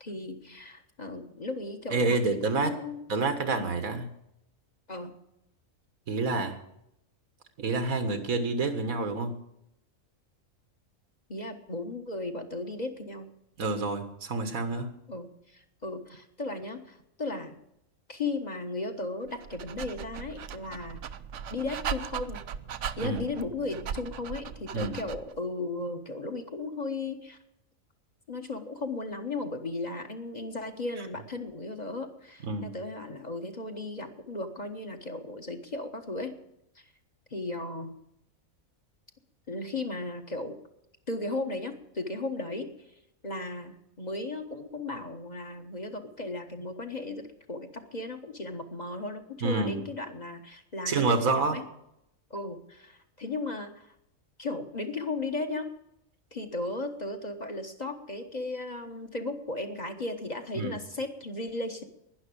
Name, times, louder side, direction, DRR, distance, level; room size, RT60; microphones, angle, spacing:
voice 1, 0.0-2.2 2.5-3.0 4.9-5.2 11.3-13.3 15.1-17.6 18.1-21.0 21.5-22.4 23.0-27.4 28.3-36.3 36.7-36.8 37.3-37.9 39.5-40.6 41.1-42.7 43.2-51.6 52.3-53.9 54.4-55.7 56.3-61.8, left 2 dB, 35° left, 5 dB, 1.4 m, -36 dB
voice 2, 1.9-2.8 3.1-4.1 6.1-6.6 7.6-9.3 13.6-14.9 23.0-23.2 24.7-25.0 32.4-32.7 49.4-49.8 50.9-51.6 60.6-60.7, right 3 dB, 90° right, 8 dB, 2.0 m, -28 dB
Dog, 19.3-25.4, right 8 dB, 65° right, 1.0 m, -38 dB
11.5 x 10.5 x 8.5 m, 0.81 s
omnidirectional pair, 1.4 m